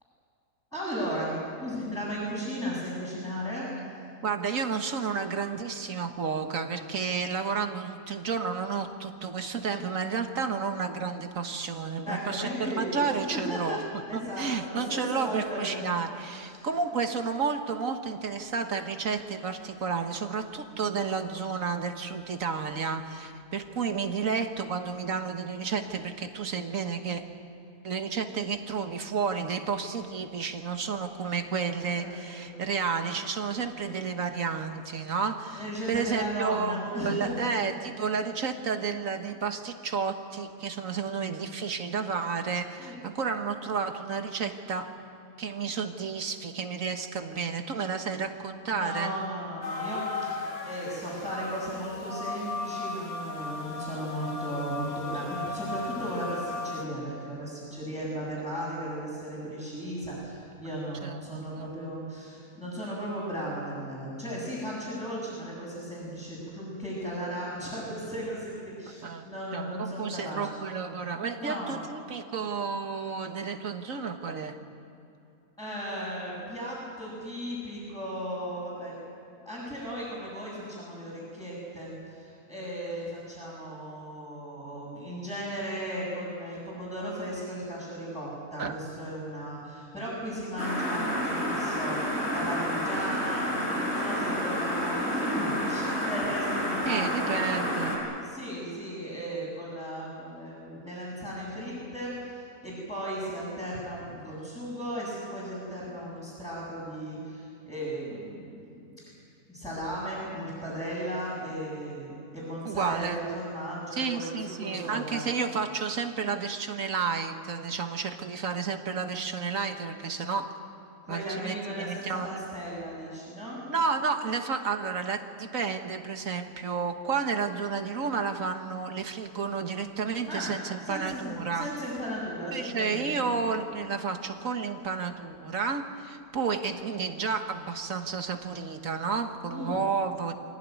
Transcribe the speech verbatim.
Allora, tu sei brava in cucina, sai cucinare? Guarda, io non sono una grandissima cuoca perché lavorando tutto il giorno non ho tutto questo tempo, ma in realtà non ho una grande passione. Per Ecco, passione per neanche io. mangiare ce l'ho, Esatto, non ce l'ho stessa per cosa. cucinare. Comunque sono molto molto interessata a ricette particolari, soprattutto della zona del sud Italia, per cui mi diletto quando mi danno delle ricette perché tu sai bene che le ricette che trovi fuori dai posti tipici non sono come quelle reali, ci sono sempre delle varianti, no? Le Per ricette della esempio, la- nonna. eh, tipo la ricetta del- dei pasticciotti, che sono secondo me difficili da fare, ancora non ho trovato una ricetta che mi soddisfi, che mi riesca bene. Tu me la sai raccontare? No, no, no, io eh, so fare cose molto semplici, non, non sono molto, molto brava, soprattutto con la pasticceria, perché la pasticceria è matematica, deve essere precisa, io no, non sono Certo. proprio, non sono proprio brava a cucinare. Cioè sì, faccio i dolci, ma le cose semplici, il cupcake all'arancia, queste cose qui, Ah, no, no, non sono troppo sei troppo capace. elaborata. Ma il piatto No. tipico delle tue zone qual è? Eh, piatto tipico, vabbè, anche noi come voi facciamo le orecchiette, eh, facciamo in genere con il pomodoro fresco e il cacio ricotta, questo è una... però qui si mangia, che ne so, la parmigiana, non so se voi la mangi, le Sì, resti. dipende. Sì, sì, eh, con, la- con le melanzane fritte e poi si alterna un- col sugo e si- poi si alterna uno strato di ehm, salame, mortadella e, e mozzarella, Uguale. formaggio, un Sì, po' il sì, sugo sì, anche se sopra. io faccio sempre la versione light, diciamo, cerco di fare sempre la versione light perché sennò Fai la altrimenti migliore diventiamo... sessanta stella, dici, no? No, no, le fa- allora la- dipende, per esempio, qua nella zona di Roma la fanno, le friggono direttamente Ah, senza senza, senza impanatura. impanatura, sì, Invece sì, sì. io la faccio con l'impanatura, poi e quindi è già abbastanza saporita, no? Con Mm. l'uovo,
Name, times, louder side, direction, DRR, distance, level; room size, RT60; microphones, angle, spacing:
voice 1, 0.7-3.7 12.0-13.8 14.1-15.9 16.3-16.7 31.9-32.6 35.5-37.5 42.8-43.0 48.7-70.5 71.3-71.8 75.6-79.0 79.4-97.6 98.2-102.3 102.6-108.9 109.5-115.2 121.0-123.6 130.3-130.5 130.8-133.4 139.5-139.8, equal, ahead, -8 dB, 7.3 m, -36 dB
voice 2, 4.2-13.8 14.1-27.2 27.8-44.9 45.4-49.1 61.0-61.2 61.6-61.7 69.0-69.2 69.5-74.6 88.6-88.8 96.9-98.0 112.7-113.2 113.9-120.6 121.1-122.3 123.7-131.7 132.5-140.3, right 5 dB, 60° right, 6 dB, 1.8 m, -31 dB
sound 1, 49.6-56.8, left 3 dB, 65° left, 2.8 m, -36 dB
sound 2, 90.6-98.0, equal, 45° left, 6.0 m, -29 dB
26.0 x 17.5 x 9.4 m, 2.7 s
omnidirectional pair, 1.6 m